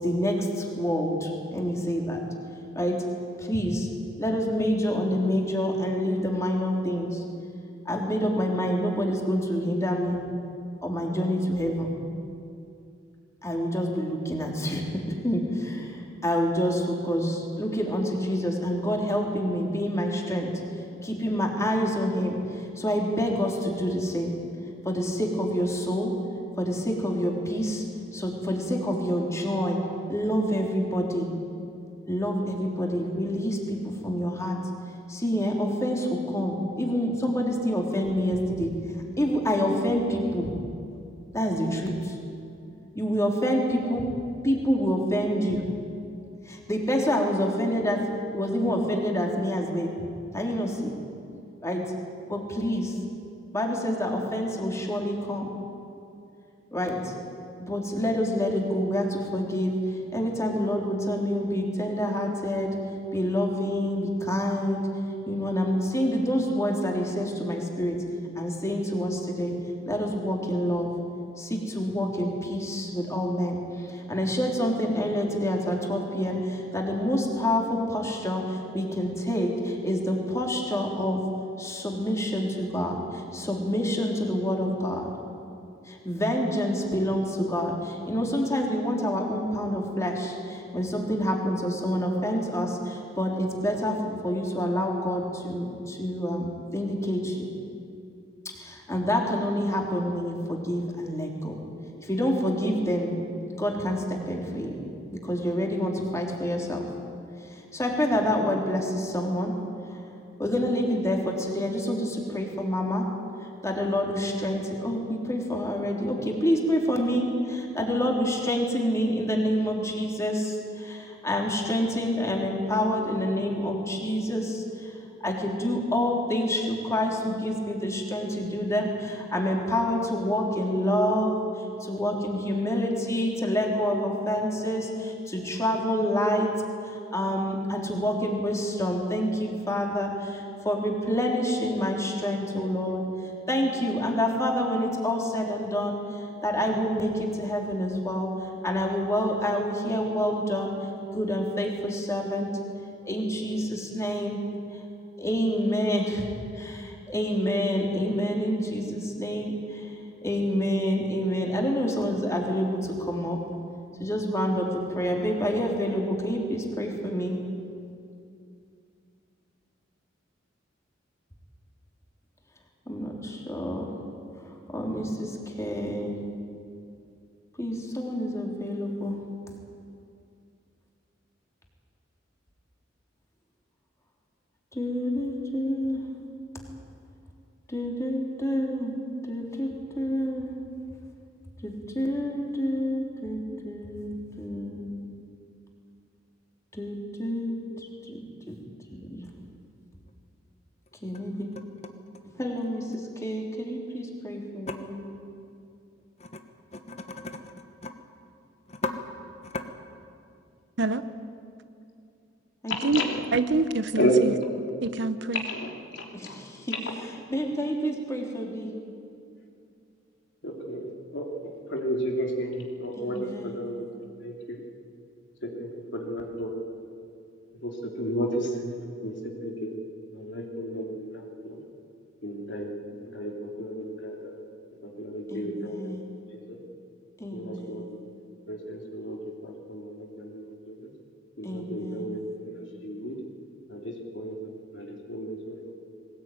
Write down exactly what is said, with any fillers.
the next world. Let me say that, right? Please, let us major on the major and leave the minor things. I've made up my mind, nobody's going to hinder me on my journey to heaven. I will just be looking at you. I will just focus, looking unto Jesus and God helping me, being my strength, keeping my eyes on Him. So I beg us to do the same, for the sake of your soul, for the sake of your peace, so for the sake of your joy. Love everybody. Love everybody. Release people from your heart. See, eh, offense will come. Even somebody still offended me yesterday. If I offend people, that's the truth. You will offend people, people will offend you. The person I was offended at was even offended at me as well. Can you not see? Right? But please, Bible says that offense will surely come. Right? But let us let it go. We have to forgive. Every time the Lord will tell me, be tender-hearted, be loving, be kind. You know, and I'm saying those words that He says to my spirit, I'm saying to us today, let us walk in love. Seek to walk in peace with all men. And I shared something earlier today at twelve p m that the most powerful posture we can take is the posture of submission to God, submission to the Word of God. Vengeance belongs to God. You know, sometimes we want our own pound of flesh when something happens or someone offends us, but it's better for you to allow God to, to um, vindicate you. And that can only happen when you forgive and let go. If you don't forgive them, God can't step in for you because you already want to fight for yourself. So I pray that that word blesses someone. We're going to leave it there for today. I just want us to pray for Mama, that the Lord will strengthen. Oh, we pray for her already. Okay, please pray for me, that the Lord will strengthen me in the name of Jesus. I am strengthened, I am empowered in the name of Jesus. I can do all things through Christ who gives me the strength to do them. I'm empowered to walk in love, to walk in humility, to let go of offenses, to travel light, um, and to walk in wisdom. Thank you, Father, for replenishing my strength, O Lord. Thank you, and that, Father, when it's all said and done, that I will make it to heaven as well, and I will, well, I will hear, well done, good and faithful servant. In Jesus' name. Amen. Amen. Amen. In Jesus' name. Amen. Amen. I don't know if someone's available to come up. So just round up the prayer. Babe, are you available? Can you please pray for me? I'm not sure. Oh, Missus K. Please, someone is available. Do, do, do. Do, do, do. Do, do, do. Do, do, do, do, do, do, do, do. Okay, maybe. Hello, Missus K. Can you please pray for me? Hello? I think I think if you you can pray. Babe, can you please pray for me? Okay. Oh, Father, in Jesus' name, oh, wonderful Father, we thank you. Say thank you for the life, Lord. Most of the what is said, we say thank you. My life, O Lord, we have, Lord. In thy in thy glory, in thy glory, be with us, Jesus. In us, Lord, presence, O Lord, depart from our life, in the name of Jesus. We have been done with as you would at this point, at this moment, O Lord.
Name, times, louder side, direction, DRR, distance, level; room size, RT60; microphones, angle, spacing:
voice 1, 0.0-2.2 2.7-3.0 3.4-3.9 4.2-7.2 7.8-10.2 10.8-11.9 13.4-24.3 24.8-26.1 26.6-27.8 28.1-29.8 30.1-31.3 32.1-34.6 34.9-40.5 41.3-42.2 42.9-44.1 44.4-45.6 46.4-50.1 50.3-50.9 51.6-51.9 52.3-53.0 53.5-55.5 56.7-57.1 57.6-62.7 63.1-68.0 68.3-70.9 71.4-81.3 81.6-85.1 85.8-97.5 98.5-101.6 102.0-103.2 103.5-104.8 105.1-106.9 107.4-110.0 110.4-113.1 113.4-136.5 136.8-152.6 153.0-154.4 154.7-154.8 155.2-163.4 164.0-167.4 172.8-173.9 174.4-176.2 177.6-179.2 184.7-186.0 187.7-188.9 189.2-190.5 191.6-194.9 196.7-198.2 198.5-198.6 199.0-199.3 201.0-201.5 202.4-205.0 212.6-212.7 213.0-213.1 216.1-216.7 217.3-218.8 223.0-223.7 235.3-236.1 237.2-237.9 241.4-242.1, equal, 15° left, 0 dB, 3.5 m, -28 dB
sound 1, 200.1-200.2 200.9-201.2 201.5-203.0 204.7-204.8 206.2-206.4 206.7-207.9 208.3-208.4 208.7-208.9 209.4-209.7, left 3 dB, 35° left, 1.3 m, -36 dB
voice 2, 212.7-213.2 214.0-214.2 215.4-216.4 220.4-220.9 221.1-223.9 224.2-224.6 225.4-226.5 227.6-229.7 230.1-231.6 232.2-234.4 234.8-236.6 237.3-240.9 241.4-243.2 243.7-245.7, equal, 65° left, 1 dB, 3.3 m, -33 dB
voice 3, 213.3-214.3 214.8-215.4, right 3 dB, 65° right, 12 dB, 0.9 m, -25 dB
21.5 x 19.5 x 9.3 m, 2.5 s
head